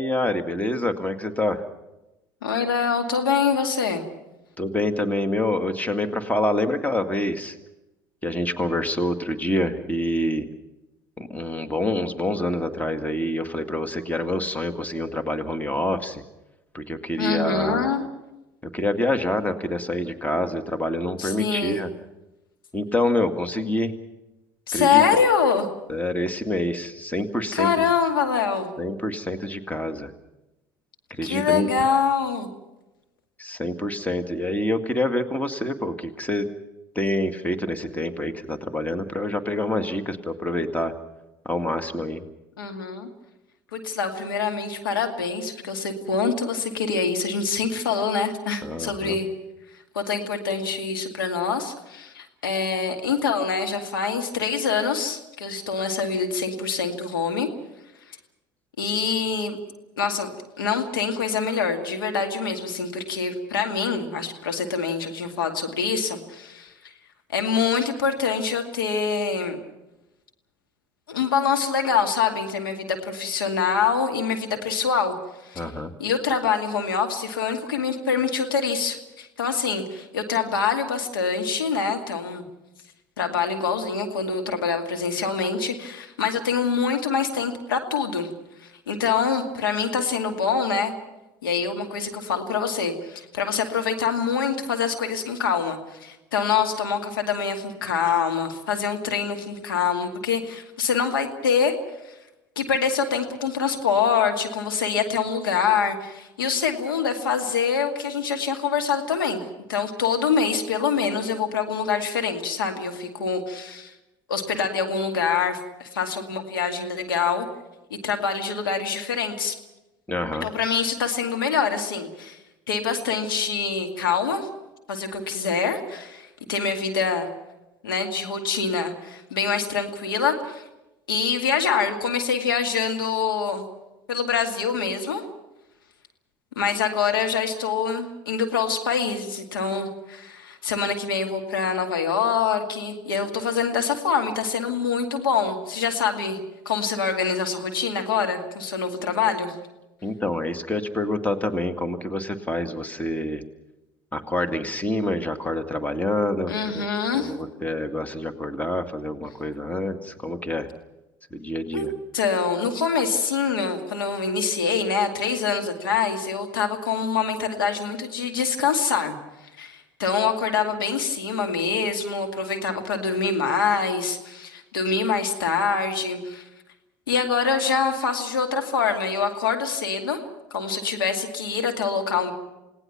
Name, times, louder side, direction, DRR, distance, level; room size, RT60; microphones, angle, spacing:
voice 1, 0.0-1.7 4.6-7.6 8.2-10.5 11.2-16.2 16.7-17.9 18.6-21.9 22.7-23.9 24.7-25.0 25.9-27.8 28.8-30.1 31.1-31.7 33.4-36.5 37.0-40.9 41.5-42.3 48.6-49.2 75.6-75.9 120.1-120.5 150.0-153.4 154.1-156.9 157.1-160.7 161.3-161.9, left 1 dB, 15° left, 8 dB, 2.1 m, -27 dB
voice 2, 2.4-4.0 17.2-18.0 21.2-21.8 24.7-25.7 27.5-28.7 31.2-32.5 42.6-43.1 43.7-49.3 49.9-57.5 58.1-58.2 58.8-59.6 60.0-60.3 60.6-66.7 67.3-69.6 71.1-75.2 75.4-75.7 76.0-82.4 83.2-88.3 88.6-90.9 91.4-101.7 102.0-102.2 102.6-109.4 109.7-113.9 114.3-117.5 118.0-119.5 120.4-122.4 122.7-124.5 124.9-127.3 127.8-130.6 131.1-133.6 134.1-135.2 136.6-146.4 146.7-149.6 156.5-157.3 161.7-161.9 162.1-169.2 169.6-176.4 177.1-180.2 180.5-182.3, left 6 dB, 85° left, 4 dB, 2.3 m, -25 dB
29.0 x 18.0 x 5.9 m, 0.97 s
hypercardioid pair, 65°, 11 cm